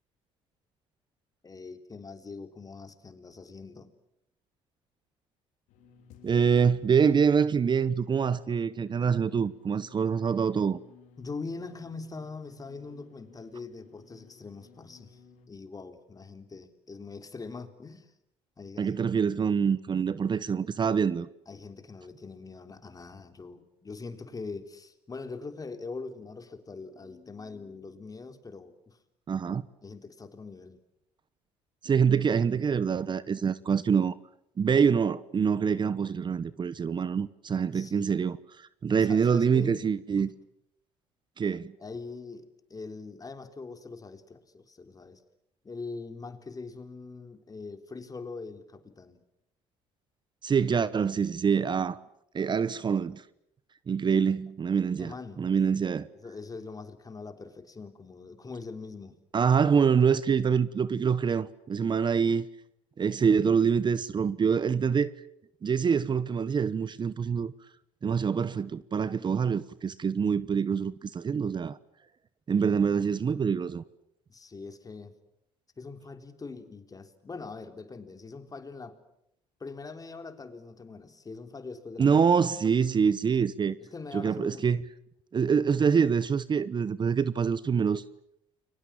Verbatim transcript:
Ey, ¿qué más, Diego? ¿Cómo vas? ¿Qué andas haciendo? Eh, bien, bien, Melkin, bien. ¿Tú cómo vas? ¿Qué, qué, qué andas haciendo tú? ¿Cómo has, cómo has pasado todo? Yo bien acá me estaba, me estaba viendo un documental de, de deportes extremos, parce. Y wow, la gente es muy extrema. Hay, ¿A qué hay te refieres gente, con, con deporte extremo que estabas viendo? hay gente que no le tiene miedo a, na- a nada. Yo, yo siento que, bueno, yo creo que he evolucionado respecto al, al tema de los miedos, pero uf, Ajá. hay gente que está a otro nivel. Sí, hay gente que, hay gente que de verdad, da esas cosas que uno ve y uno no cree que eran posibles realmente por el ser humano, ¿no? O sea, gente que en Sí. serio Sa- redefine los ¿Sabes límites qué? y, y que, Ahí, el, además que vos te lo sabes, claro, si vos te lo sabes. El man que se hizo un eh, free solo del capitán. sí, claro, sí, sí, sí. Ah, eh, Alex Honnold, increíble, una Ese eminencia, una man, eminencia. eso, eso es lo más cercano a la perfección, como, como dice el mismo. Ajá, como lo escribí, también lo, lo creo. Ese man ahí excedió todos los límites, rompió el intente. Jesse es con lo que más decía, es mucho tiempo siendo demasiado perfecto para que todo salga, porque es que es muy peligroso lo que está haciendo. O sea, en verdad, en verdad, sí es muy peligroso. Sí, es que es, que es un fallito y, y ya. es- Bueno, a ver, depende. Si es un fallo en la primera media hora, tal vez no te mueras. Si es un fallo después de la media No, hora, sí, sí, sí, es que es que en media yo hora creo, es que, solo. es, es, es decir, de hecho, es que desde- después de que tú pases los primeros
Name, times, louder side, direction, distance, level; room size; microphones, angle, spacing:
voice 1, 1.4-3.9 11.2-18.1 18.6-19.1 19.3-19.6 21.5-29.0 29.8-30.8 37.7-38.1 38.9-39.9 40.2-40.3 41.8-45.2 45.6-49.2 54.0-54.2 55.0-55.5 56.1-59.2 74.3-75.1 75.8-79.0 79.6-82.3 83.8-84.7, left 4 dB, 30° left, 3.7 m, -42 dB
sound 1, 5.7-15.5, left 5 dB, 75° left, 2.7 m, -57 dB
voice 2, 6.2-10.8 18.8-21.3 29.3-29.6 31.8-34.2 34.6-40.3 41.4-41.7 50.4-52.0 52.3-53.2 53.9-56.1 59.3-62.5 63.0-65.1 65.6-67.5 68.0-71.8 72.5-73.8 82.0-83.8 84.1-84.8 85.3-88.0, right 6 dB, 35° right, 1.0 m, -25 dB
30.0 x 23.5 x 7.3 m
supercardioid pair, 75°, 13 cm